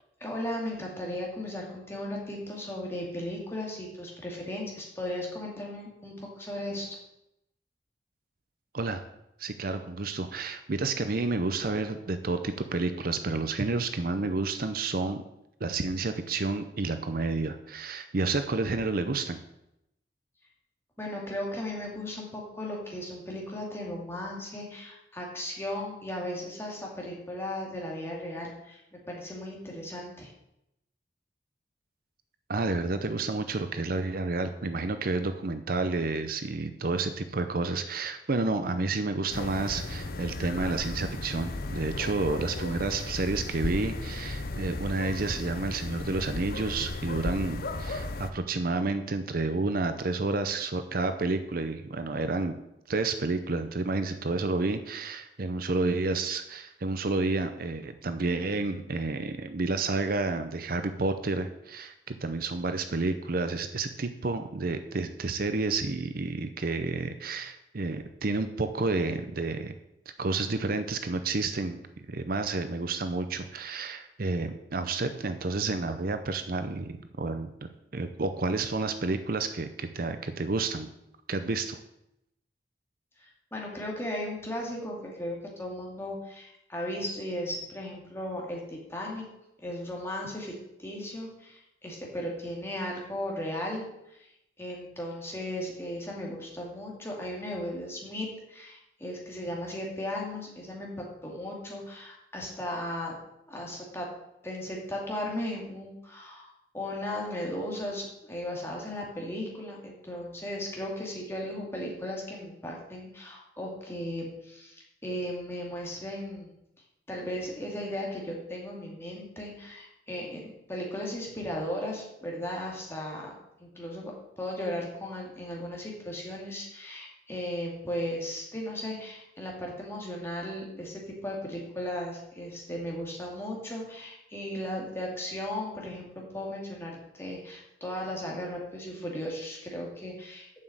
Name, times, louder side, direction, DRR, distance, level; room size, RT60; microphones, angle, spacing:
voice 1, 0.2-6.9 21.0-30.3 83.2-89.2 89.6-93.8 94.1-94.2 94.6-103.1 103.5-104.1 104.4-116.5 117.1-123.3 123.6-140.6, left 1 dB, 15° left, -2 dB, 2.5 m, -36 dB
voice 2, 9.4-15.2 15.6-19.4 32.5-52.6 52.9-69.7 70.2-71.8 72.1-77.5 77.9-80.9 81.3-81.8, right 3 dB, 55° right, 9 dB, 0.7 m, -30 dB
sound 1, 39.3-48.3, left 2 dB, 55° left, 0.8 m, -35 dB
7.5 x 6.2 x 7.9 m, 0.84 s
head